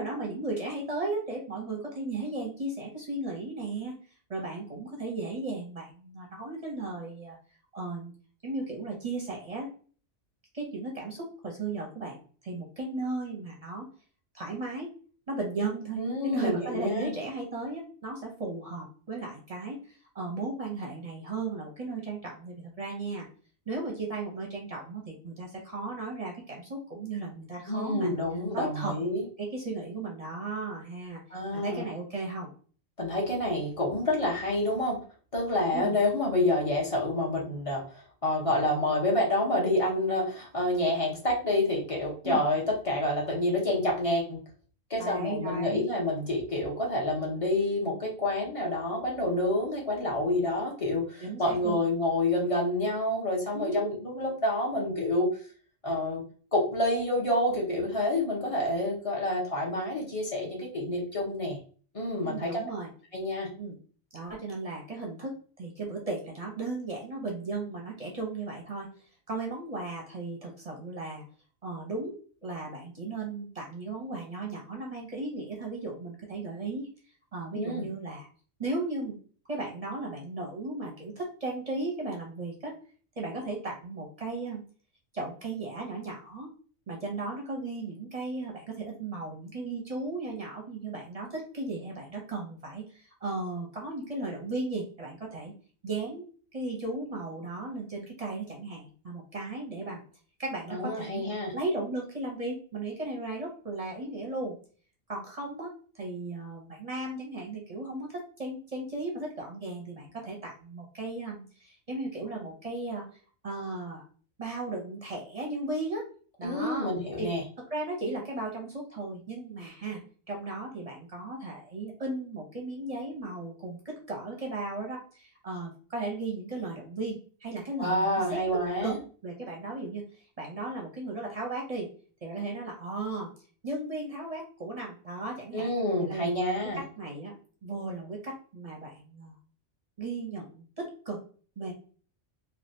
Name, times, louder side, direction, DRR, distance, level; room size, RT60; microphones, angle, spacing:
voice 1, 0.0-4.0 4.3-7.4 7.7-8.1 8.4-9.7 10.5-13.9 14.3-14.9 15.3-23.3 23.7-28.1 28.5-28.9 29.4-31.2 31.5-32.5 35.7-36.0 42.2-42.4 45.0-45.8 51.2-51.8 53.5-53.9 62.2-62.9 63.6-63.8 64.1-68.9 69.3-71.2 71.6-72.2 72.4-76.9 77.3-78.3 78.6-79.2 79.5-82.8 83.2-84.6 85.1-86.5 86.9-95.5 95.8-96.3 96.5-100.0 100.4-104.6 105.1-113.1 113.4-114.0 114.4-116.1 116.4-116.9 117.2-120.0 120.3-129.0 129.2-130.1 130.4-131.9 132.2-133.3 133.6-135.7 136.1-136.3 136.8-137.3 137.6-139.3 140.0-141.2 141.6-141.7, right 2 dB, 40° right, -1 dB, 0.6 m, -36 dB
voice 2, 16.0-17.1 27.7-29.2 31.3-31.9 33.0-35.0 35.3-44.4 44.9-55.3 55.8-56.2 56.5-61.6 61.9-62.6 63.1-63.5 77.5-77.9 100.7-101.5 116.4-117.4 127.8-129.0 135.5-136.8, left 1 dB, 30° left, -3 dB, 0.9 m, -28 dB
3.3 x 2.4 x 2.6 m, 0.41 s
omnidirectional pair, 1.2 m